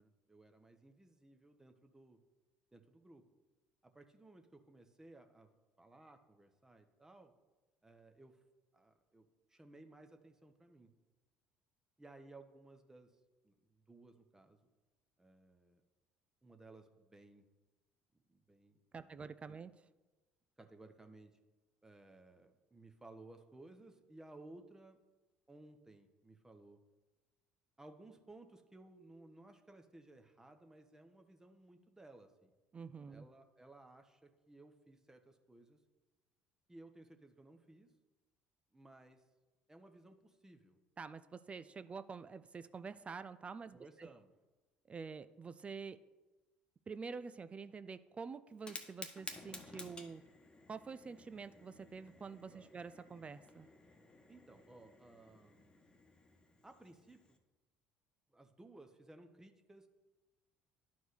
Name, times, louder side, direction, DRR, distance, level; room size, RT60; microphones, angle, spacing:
voice 1, 0.0-2.2 2.7-3.3 3.8-7.3 7.8-8.4 8.7-10.9 12.0-14.6 15.2-15.8 16.4-17.5 18.1-19.6 20.6-21.4 21.8-25.0 25.5-26.8 27.8-32.6 33.1-35.8 36.7-37.9 38.7-39.2 39.7-40.8 43.7-44.3 52.5-52.7 54.3-55.8 56.6-57.4 58.3-59.9, right 2 dB, 15° right, 6 dB, 0.9 m, -59 dB
voice 2, 18.9-19.7 32.7-33.3 41.0-44.1 44.9-46.0 46.9-50.2 50.7-53.7, right 5 dB, 30° right, 13 dB, 0.4 m, -47 dB
Fire, 48.5-57.4, left 2 dB, 20° left, 1.2 m, -54 dB
11.5 x 4.7 x 4.1 m, 1.1 s
hypercardioid pair, 70°, 4 cm